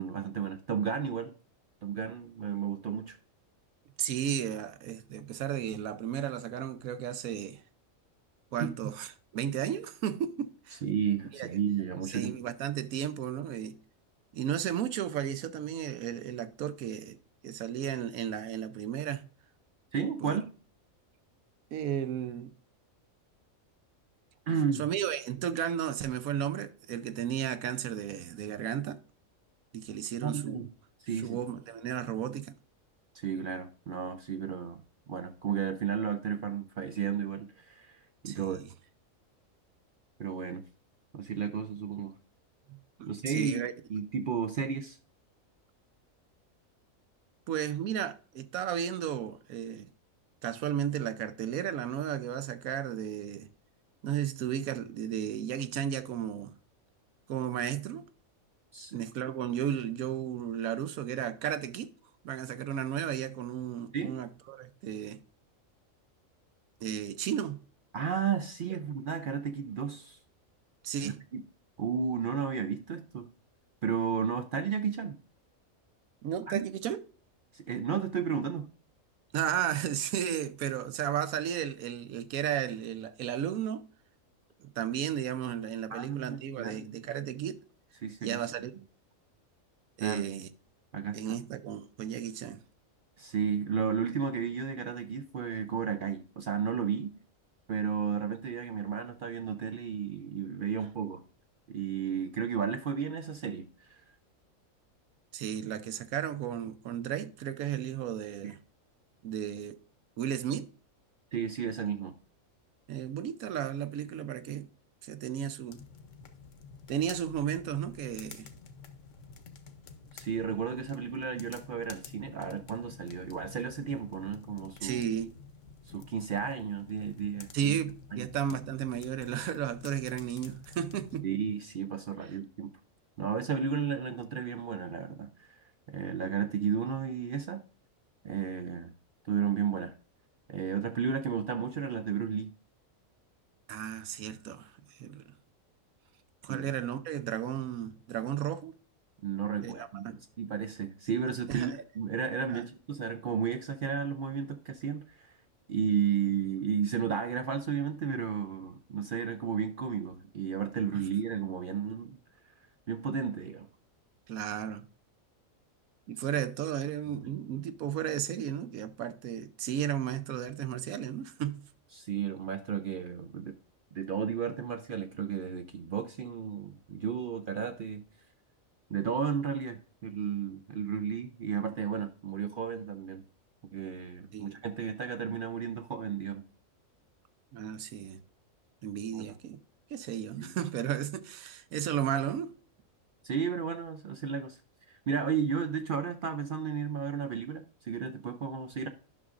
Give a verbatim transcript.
bastante buena. Top Gun igual. Top Gun me, me gustó mucho. Sí, a este, a pesar de que la primera la sacaron creo que hace, ¿cuánto? ¿veinte años? Sí, Mira que sí, ya mucho sí, tiempo. bastante tiempo, ¿no? Y, y no hace mucho falleció también el, el- el actor que, que salía en, en la, en la primera. ¿Sí? Pues, ¿Cuál? el, su amigo en Top Gun, no, se me fue el nombre, el que tenía cáncer de, de garganta y que le hicieron su, Sí, su sí, voz de manera robótica. sí, claro. No, sí, pero bueno, como que al final los actores van falleciendo igual y todo Sí, eso. Pero bueno, así es la cosa, supongo. No sé, sí. y, y tipo series. Pues mira, estaba viendo eh, casualmente la cartelera, la nueva que va a sacar de, no sé si te ubicas, de, de Jackie Chan ya como, como maestro, mezclado con Joe, Joe LaRusso, que era Karate Kid. Van a sacar una nueva ya con un, un ¿Sí? actor este, eh, chino. Ah, sí, es verdad, Karate Kid dos. Karate Sí, Kid. Uh, no, no había visto esto. Pero no está el Jackie Chan. ¿no está Jackie Chan? Sí, eh, no, te estoy preguntando. Ah, sí, pero o sea, va a salir el, el- el que era el, el- el alumno, también, digamos, en la, en la Ah, película antigua de, claro. de Karate Kid, Sí, sí, ya va a sí. salir Claro, eh, acá en está. esta con, con Jackie Chan. Sí, lo, lo último que vi yo de Karate Kid fue Cobra Kai. O sea, no lo vi, pero de repente veía que mi hermano estaba viendo tele y, y veía un poco. Y creo que igual le fue bien esa serie. Sí, la que sacaron con, con Drake, creo que es el hijo de, de Will Smith. Sí, sí, esa mismo. Eh, bonita la, la película para que, o sea, tenía su, tenía sus momentos, ¿no? Que Sí, recuerdo que esa película yo la fui a ver al cine. A ver cuándo salió. Igual salió hace tiempo, ¿no? Es como su, sí, sus quince años, diez, diez, quince sí, ya años. están bastante mayores los, los actores que eran niños. Sí, sí, pasó rápido el tiempo. No, esa película la, la encontré bien buena, la verdad. Eh, la Karate Kid uno y esa eh, estuvieron bien buenas. Eh, otras películas que me gustaban mucho eran las de Bruce Lee. Ah, cierto. El- ¿cuál Sí, era el nombre? Dragón, Dragón Rojo. no Eh, recuerdo. Sí, parece. Sí, pero esas películas era- eran bien ah, chistosas, eran como muy exageradas los movimientos que hacían. Y, y se notaba que era falso, obviamente, pero no sé, era como bien cómico. Y aparte el Bruce Lee era como bien, bien potente, digamos. claro. Y fuera de todo, era un, un- un tipo fuera de serie, ¿no? Que aparte, sí, era un maestro de artes marciales, ¿no? Sí, era un maestro que de, de todo tipo de artes marciales, creo que desde kickboxing, judo, karate, de todo en realidad, el, el Bruce Lee. Y aparte, bueno, murió joven también, porque mucha Sí, gente que está acá termina muriendo joven, digamos. ah, sí, envidia, Bueno, qué, qué sé yo, ¿no? sí. Pero es- eso es lo malo, ¿no? Sí, pero bueno, así es la cosa. Mira, oye, yo de hecho ahora estaba pensando en irme a ver una película. Si quieres, después podemos ir.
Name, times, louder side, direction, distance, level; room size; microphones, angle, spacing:
voice 1, 0.0-1.3 1.8-3.2 8.6-8.7 10.8-12.3 19.9-20.5 24.5-24.8 30.2-30.7 31.0-31.4 33.1-38.6 40.2-40.6 41.1-42.1 43.1-45.0 58.7-59.0 63.9-64.2 67.9-70.2 71.0-71.4 71.8-73.3 73.8-75.2 76.5-76.7 77.5-78.7 85.9-86.9 88.0-88.4 90.0-90.2 90.9-91.2 93.2-97.1 97.7-101.2 101.7-104.0 108.4-108.5 111.3-112.1 120.1-125.0 125.9-127.8 128.1-128.3 131.2-132.7 133.2-135.6 135.9-137.6 138.2-138.9 139.3-139.9 140.5-142.5 146.5-146.7 149.2-155.4 155.7-162.2 162.9-163.7 166.2-166.3 171.9-173.5 173.9-178.0 178.9-183.2 183.7-186.4 189.1-189.3 190.4-190.5 193.2-194.6 194.9-198.9, right 7 dB, 70° right, 0.5 m, -33 dB
voice 2, 4.0-7.6 8.5-10.8 11.3-11.5 12.1-13.8 14.3-17.2 17.4-19.2 20.2-20.4 21.7-22.5 24.8-29.0 29.7-30.7 31.2-32.5 38.3-38.7 42.7-43.7 47.5-49.9 50.4-53.5 54.0-56.5 57.3-58.1 58.9-61.9 62.2-65.2 66.8-67.6 70.8-71.2 76.2-77.0 79.3-83.9 84.6-87.6 88.2-88.7 90.0-90.5 91.1-92.6 105.3-108.6 109.2-109.8 110.2-110.7 112.9-114.7 115.0-115.8 116.9-118.5 124.8-125.3 127.5-131.3 132.2-132.3 143.7-145.2 146.4-148.7 149.6-150.2 151.5-151.8 152.5-152.6 164.3-164.9 166.1-171.6 184.3-184.6 187.5-188.2 188.8-189.6 189.9-192.5, right 10 dB, 90° right, 1.1 m, -34 dB
sound 1, 115.7-131.2, left 5 dB, 70° left, 1.1 m, -50 dB
11.0 x 6.2 x 2.4 m
omnidirectional pair, 1.4 m